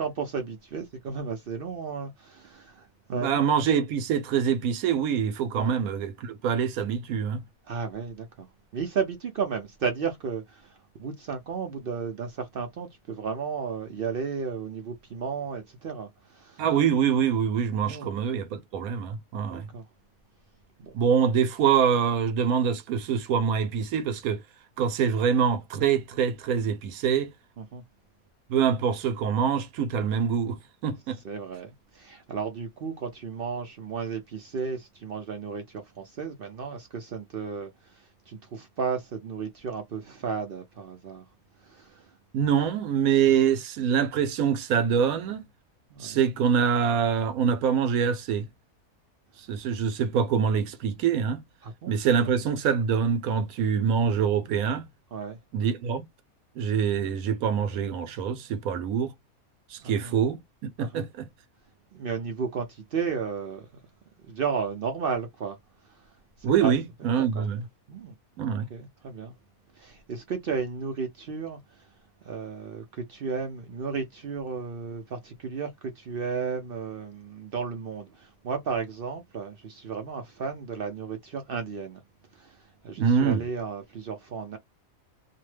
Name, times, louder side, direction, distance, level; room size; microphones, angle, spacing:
voice 1, 0.0-3.5 5.6-5.7 7.7-8.5 8.7-16.6 17.8-18.2 19.5-19.8 20.8-20.9 27.6-27.8 31.2-41.3 41.6-42.1 45.9-46.2 51.6-52.0 55.1-55.4 59.8-60.2 60.8-61.1 61.9-63.8 64.2-65.6 65.8-66.1 66.4-66.7 67.0-67.5 67.9-68.1 68.7-69.3 69.7-71.9 72.2-82.0 82.3-84.6, right 5 dB, 60° right, 0.6 m, -34 dB
voice 2, 3.1-7.4 16.6-19.6 20.9-24.4 24.8-27.3 28.5-31.2 42.3-45.4 46.0-48.5 49.5-51.4 51.9-54.8 55.5-56.0 56.6-59.1 59.7-60.4 60.8-61.3 66.4-67.6 68.4-68.6 83.0-83.4, right 7 dB, 80° right, 1.1 m, -25 dB
2.7 x 2.1 x 3.1 m
omnidirectional pair, 1.5 m